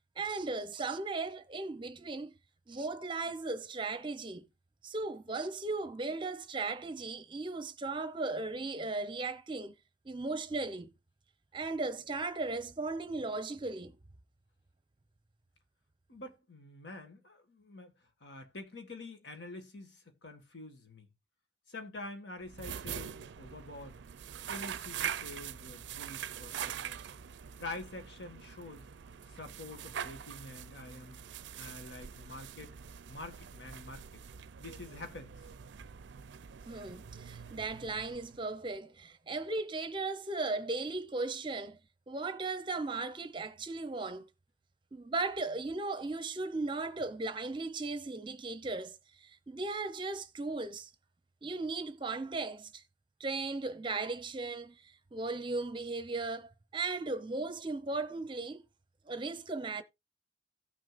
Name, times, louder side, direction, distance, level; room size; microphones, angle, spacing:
voice 1, 0.2-2.3 2.7-4.5 4.8-9.7 10.0-10.9 11.5-13.9 36.7-41.8 42.1-44.3 44.9-50.9 51.4-52.8 53.2-58.6 59.1-59.8, right 3 dB, 25° right, 0.6 m, -37 dB
voice 2, 16.1-17.9 18.2-21.1 21.7-24.0 24.5-27.0 27.6-28.9 29.3-31.2 31.6-32.7 33.1-34.0 34.6-35.3, left 2 dB, 80° left, 1.8 m, -46 dB
sound 1, 22.4-38.5, right 8 dB, 75° right, 0.4 m, -44 dB
16.0 x 6.4 x 2.4 m
head